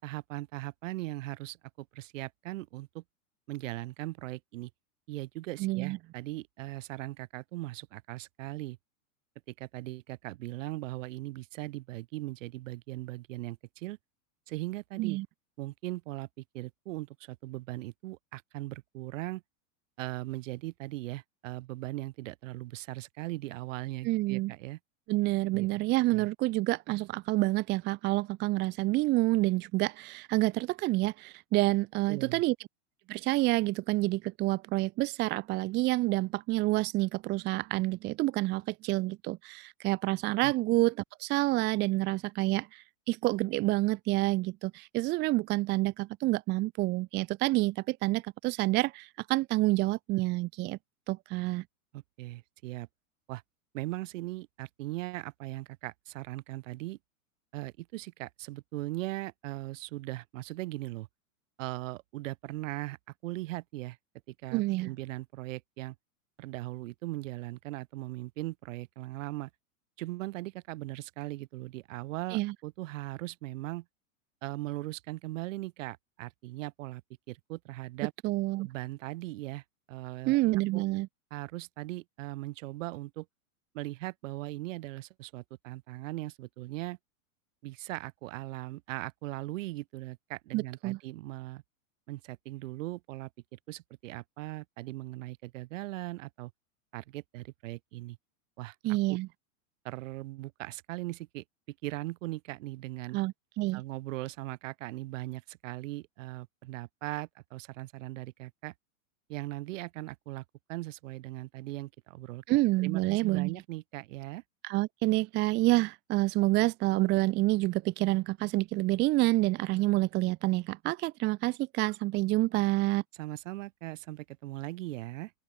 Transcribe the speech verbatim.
tahapan-tahapan yang harus aku persiapkan untuk menjalankan proyek ini. Iya juga sih ya, Iya, tadi, eee, saran Kakak tuh masuk akal sekali. Ketika tadi Kakak bilang bahwa ini bisa dibagi menjadi bagian-bagian yang kecil, sehingga tadi iya, mungkin pola pikirku untuk suatu beban itu akan berkurang, eee, menjadi tadi ya, eee, beban yang tidak terlalu besar sekali di awalnya gitu ya, mmm. Kak, ya. Bener Iya, bener. Ya iya. menurutku juga masuk akal banget ya Kak, kalau Kakak ngerasa bingung dan juga agak tertekan ya. Dan, eee, itu Betul. tadi tidak dipercaya gitu kan jadi ketua proyek besar, apalagi yang dampaknya luas nih ke perusahaan gitu ya, itu bukan hal kecil gitu. Kayak perasaan Mmm, ragu, takut salah, dan ngerasa kayak, "Ih kok gede banget ya?" Gitu. Itu sebenarnya bukan tanda Kakak tuh nggak mampu, ya itu tadi, tapi tanda Kakak tuh sadar akan tanggung jawabnya gitu Kak. oke, siap. Wah, memang sih ini artinya apa yang Kakak sarankan tadi, eee, itu sih, Kak, sebetulnya, eee, sudah maksudnya gini loh, eee, udah pernah aku lihat ya ketika Mmm, ya. pimpinan proyek yang terdahulu itu menjalankan atau memimpin proyek yang lama. Cuman tadi Kakak benar sekali gitu loh, di awal Iya, aku tuh harus memang Eee, meluruskan kembali nih, Kak, artinya pola pikirku terhadap betul. beban tadi ya, eee, Mmm, bener aku banget. harus tadi, eee, mencoba untuk melihat bahwa ini adalah sesuatu tantangan yang sebetulnya bisa aku alam eee, aku lalui gitu ya, Kak, dengan Betul. tadi me men-setting dulu pola pikirku seperti apa, tadi mengenai kegagalan atau target dari proyek ini. Wah, aku Iya, terbuka sekali nih siki pikiranku nih, Kak, nih dengan oke. Eee, ngobrol sama Kakak nih banyak sekali, eee, pendapat atau saran-saran dari Kakak, yang nanti akan aku lakukan sesuai dengan tadi yang kita obrolkan. Mmm, Terima boleh kasih boleh. banyak nih, Kak, ya. Oke deh, Kak. Iya, eee, semoga setelah obrolan ini juga pikiran Kakak sedikit lebih ringan dan arahnya mulai kelihatan ya, Kak. Oke, terima kasih, Kak. Sampai jumpa. Sama-sama, Kak, sampai ketemu lagi ya.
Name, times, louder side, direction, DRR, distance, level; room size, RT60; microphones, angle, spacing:
voice 1, 0.0-3.0 3.5-4.7 5.1-8.8 9.6-14.0 14.5-15.2 15.6-19.4 20.0-24.8 25.5-25.7 26.1-26.3 32.1-32.4 40.4-40.5 51.9-52.9 53.3-53.4 53.7-57.0 57.5-61.1 61.6-63.0 63.2-64.0 64.4-65.9 66.4-69.5 70.0-73.8 74.4-77.0 77.3-78.1 78.6-79.6 79.9-80.4 80.7-80.8 81.3-83.3 83.7-87.0 87.6-91.6 92.1-96.5 96.9-98.2 98.6-98.7 99.1-99.2 99.8-101.4 101.8-103.2 103.7-108.7 109.3-110.4 110.7-112.4 112.8-114.4 123.2-125.3, right 18 dB, 60° right, 4.5 m, -39 dB
voice 2, 5.6-6.0 15.0-15.3 24.0-24.5 25.1-32.5 33.1-50.8 51.1-51.6 64.5-64.9 72.3-72.5 78.2-78.7 80.3-81.1 90.5-91.0 98.8-99.3 103.1-103.8 112.5-113.6 114.6-123.0, right 19 dB, 25° right, 0.6 m, -28 dB
open air
hypercardioid pair, 135°, 42 cm